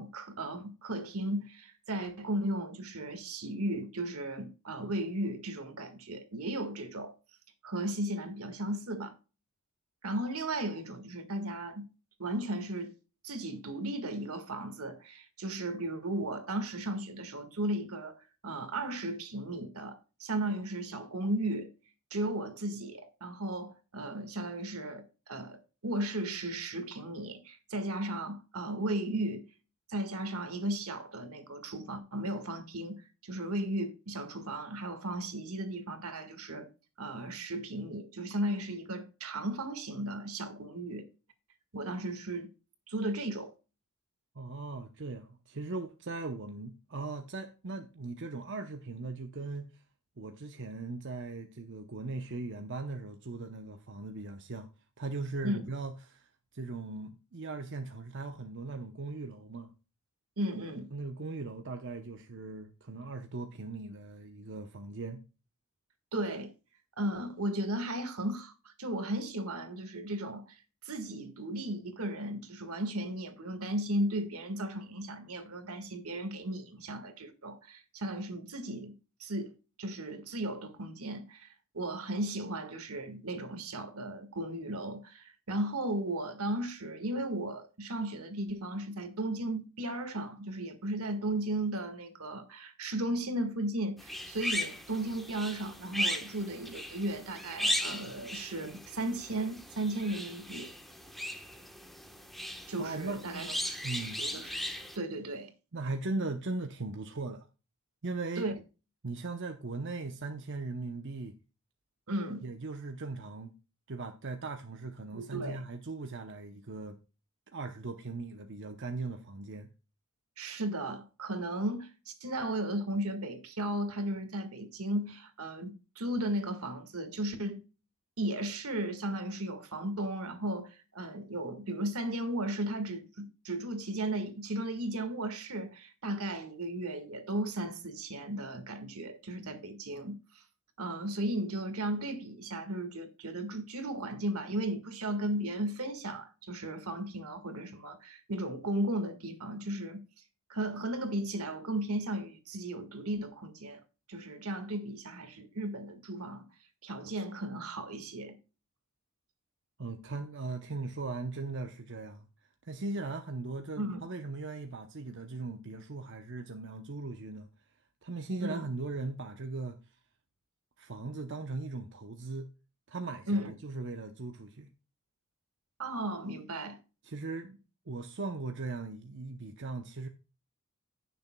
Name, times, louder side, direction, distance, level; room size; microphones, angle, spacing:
voice 1, 0.0-7.1 7.6-9.2 10.0-11.9 12.2-12.9 13.2-18.2 18.4-21.7 22.1-29.4 29.9-36.7 37.0-41.1 41.7-42.5 42.9-43.5 55.4-55.7 60.4-60.9 66.1-66.5 67.0-68.5 68.8-70.6 70.8-78.9 79.2-79.5 79.8-81.5 81.7-100.7 102.7-103.5 104.2-104.5 104.9-105.5 108.4-108.5 112.1-112.5 115.1-115.6 120.4-127.6 128.2-140.4 140.8-150.0 150.5-153.8 154.1-156.4 156.8-158.4 163.8-164.0 168.4-168.6 173.3-173.5 175.8-176.8, right 1 dB, 75° right, 1.8 m, -35 dB
voice 2, 44.3-49.8 50.2-54.7 55.0-59.7 60.9-65.2 102.8-104.3 105.7-107.5 108.0-108.5 109.0-111.4 112.4-113.5 113.9-117.0 117.5-119.7 159.8-162.3 162.6-167.5 168.0-169.8 170.8-172.5 172.9-174.7 177.0-177.6 177.9-180.1, right 3 dB, 55° right, 0.8 m, -39 dB
sound 1, 94.0-105.0, left 1 dB, ahead, 1.2 m, -37 dB
16.0 x 6.9 x 2.3 m
head